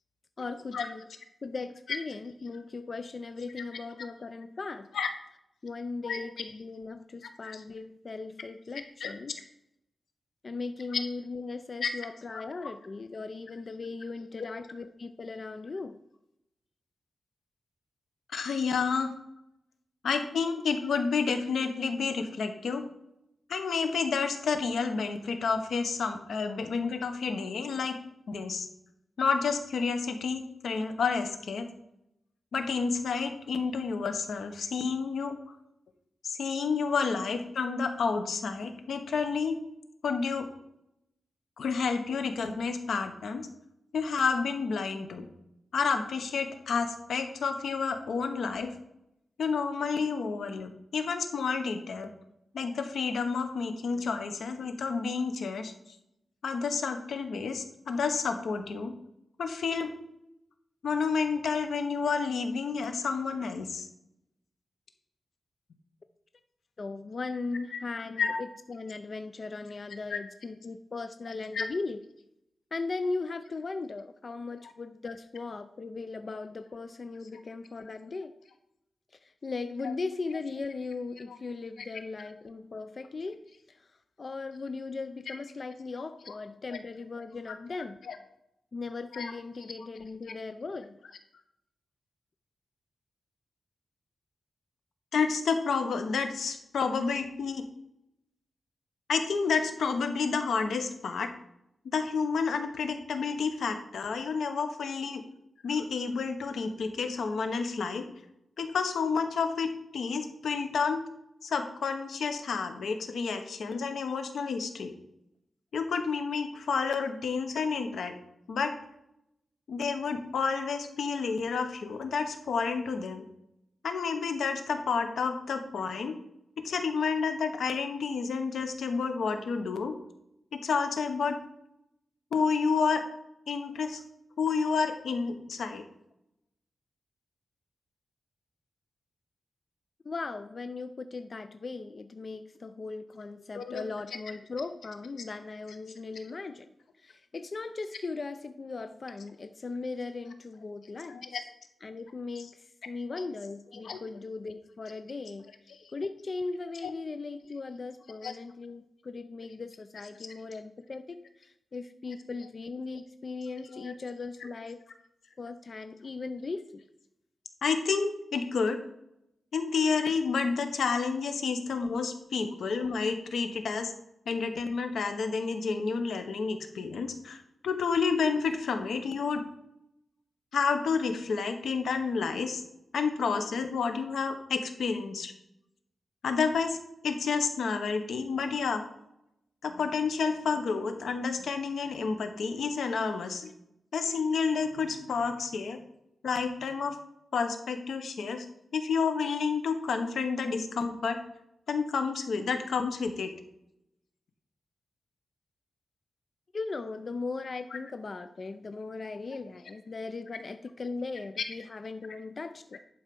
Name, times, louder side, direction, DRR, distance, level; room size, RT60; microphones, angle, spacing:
voice 1, 0.4-1.0 1.4-4.9 5.6-9.4 10.4-16.0 66.8-72.0 72.7-78.3 79.1-88.0 88.7-91.0 140.0-146.7 147.0-151.2 151.8-155.4 155.9-164.8 165.4-166.8 206.5-212.8, left 3 dB, 40° left, 9 dB, 0.4 m, -38 dB
voice 2, 7.2-7.6 9.0-9.1 10.9-11.0 11.8-11.9 18.3-19.1 20.0-22.8 23.5-28.0 28.3-28.7 29.2-31.7 32.5-35.3 36.2-39.6 40.0-40.5 41.6-43.5 43.9-45.3 45.7-48.7 49.4-52.1 52.5-55.7 56.4-58.9 59.4-59.9 60.8-63.9 68.2-68.4 70.1-70.2 71.5-71.6 79.8-79.9 86.3-86.4 88.1-88.2 89.1-89.3 95.1-97.6 99.1-101.3 101.8-105.2 105.6-108.1 108.6-111.0 111.4-114.9 115.7-118.1 118.5-118.7 119.7-123.3 123.8-126.2 126.6-129.9 130.5-131.4 132.3-133.0 133.5-134.0 134.4-135.8 143.5-143.8 151.1-151.4 153.1-153.2 153.8-154.0 158.2-158.3 163.7-163.9 167.6-168.8 169.5-173.9 174.3-179.4 180.5-182.6 182.9-185.3 186.2-186.8 187.0-188.8 189.6-193.5 193.9-195.8 196.2-197.0 197.3-198.5 198.7-201.2 201.7-203.3, left 5 dB, 90° left, 7 dB, 1.1 m, -30 dB
11.0 x 4.5 x 5.3 m, 0.83 s
wide cardioid pair, 130°, 0 cm